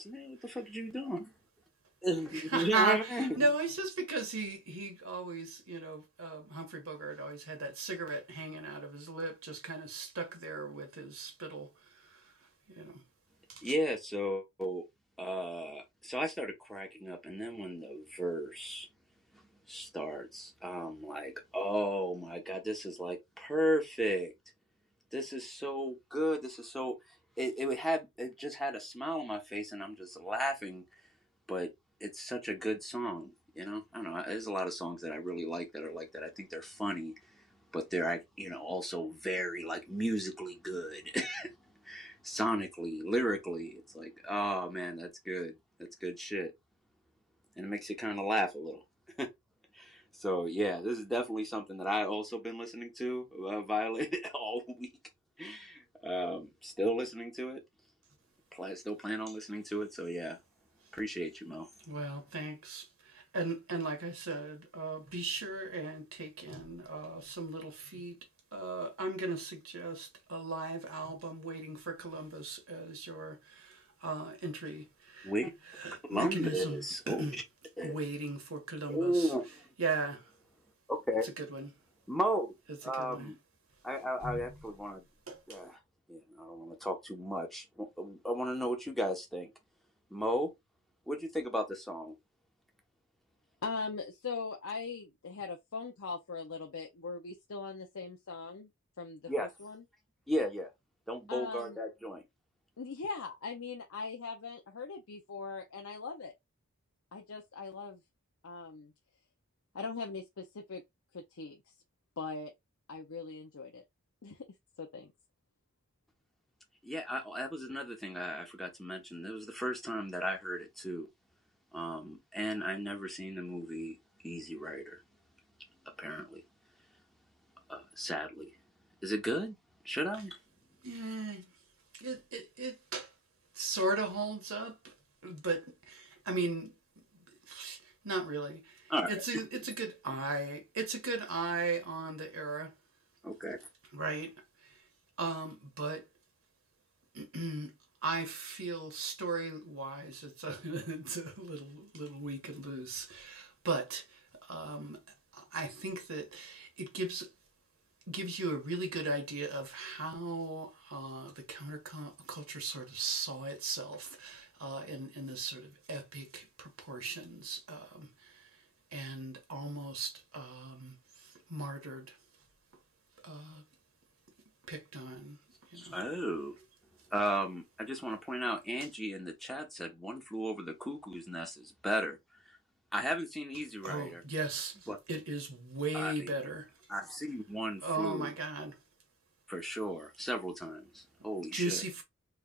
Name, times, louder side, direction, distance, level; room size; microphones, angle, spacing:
voice 1, 0.0-1.2 2.0-3.4 13.6-14.8 15.2-18.9 19.7-24.3 25.1-26.9 27.4-30.8 31.5-31.7 32.0-37.1 37.7-41.5 41.8-46.5 47.6-48.8 49.2-49.3 49.7-54.9 55.4-57.6 58.5-60.4 60.9-61.7 75.2-75.5 76.1-77.4 77.8-78.0 78.9-79.7 80.9-81.3 82.1-82.5 82.8-83.4 83.8-85.0 85.5-85.8 86.1-89.5 90.1-90.5 91.1-92.1 99.3-99.5 100.3-100.7 101.1-102.2 116.8-121.1 121.7-124.0 124.2-125.0 126.0-126.4 127.7-128.5 129.0-129.6 129.8-130.4 138.9-139.1 140.1-140.2 143.2-143.6 175.7-176.5 177.1-182.2 182.9-184.2 184.9-185.0 185.9-186.3 186.9-188.3 189.5-191.8, equal, ahead, 1.1 m, -35 dB
voice 2, 2.3-11.7 12.8-13.0 13.5-13.7 61.9-68.2 68.5-75.3 75.8-77.4 77.8-79.3 79.8-80.3 81.4-81.7 82.9-83.3 84.2-84.4 85.3-85.4 130.8-131.5 131.9-133.1 133.5-134.9 135.2-136.7 137.5-137.8 138.0-142.7 143.9-144.3 145.2-146.0 147.1-147.7 148.0-155.0 155.3-157.3 158.1-168.5 168.9-170.9 171.2-172.2 173.2-173.6 174.7-175.4 175.7-176.0 183.8-186.7 187.8-188.8 191.5-192.0, right 3 dB, 75° right, 1.7 m, -37 dB
voice 3, 93.6-98.7 99.0-99.8 101.3-101.8 102.8-106.3 107.1-108.0 108.4-108.9 109.7-110.8 111.1-111.6 112.2-112.5 112.9-113.8 114.2-114.5 114.8-115.1, left 4 dB, 75° left, 0.7 m, -41 dB
4.7 x 3.3 x 2.4 m
head